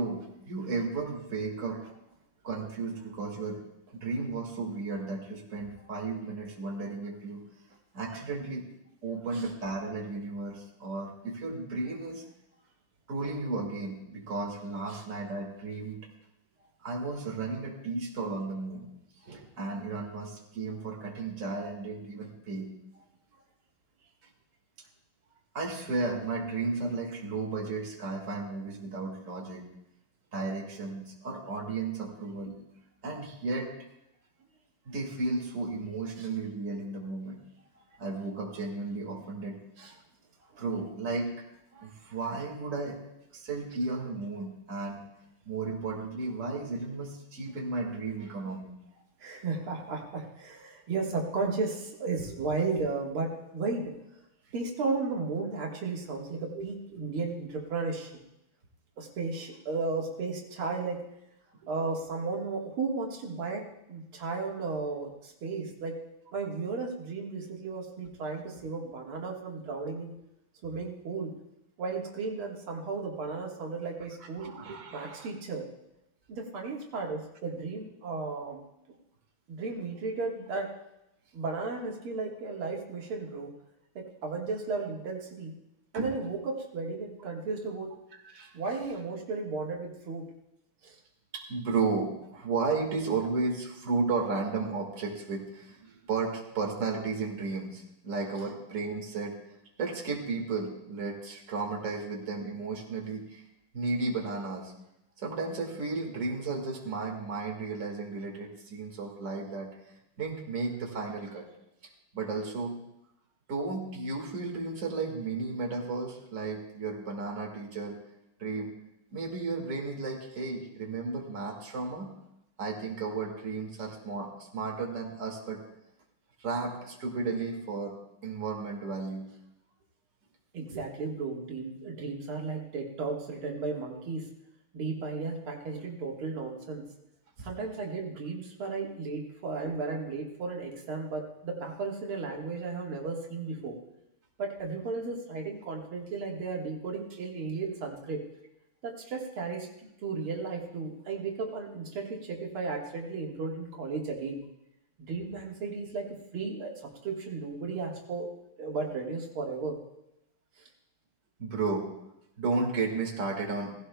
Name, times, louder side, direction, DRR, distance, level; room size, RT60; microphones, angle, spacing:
voice 1, 0.0-1.8 2.4-3.6 3.9-7.4 7.9-8.7 9.0-12.2 13.1-16.1 16.8-18.9 19.2-22.7 25.5-29.6 30.3-32.5 33.0-33.7 34.9-37.4 38.0-39.6 40.6-41.4 41.7-43.0 43.3-45.0 45.5-48.7 56.5-56.7 56.9-57.0 74.4-75.3 85.9-86.1 88.2-88.5 91.3-99.4 99.8-103.4 103.7-104.7 105.2-109.7 110.2-111.5 112.1-112.8 113.5-118.0 118.4-118.7 119.1-122.1 122.6-125.6 126.4-127.9 128.2-129.3 130.7-130.8 137.4-137.5 139.6-139.7 161.4-161.9 162.4-163.7, right 3 dB, 40° right, 0 dB, 2.1 m, -34 dB
voice 2, 49.2-53.9 54.5-58.2 59.0-61.1 61.7-66.0 66.3-70.1 70.6-71.3 71.8-74.5 74.9-75.7 76.3-78.6 79.5-80.7 81.3-83.5 84.0-85.5 85.9-87.9 88.5-90.3 90.8-91.0 130.5-134.3 134.7-136.9 137.4-143.8 144.4-148.3 148.8-149.7 150.0-154.4 155.0-158.3 158.6-159.8 160.6-160.7, right 4 dB, 85° right, -1 dB, 2.5 m, -34 dB
18.5 x 16.0 x 2.3 m, 0.86 s
omnidirectional pair, 2.3 m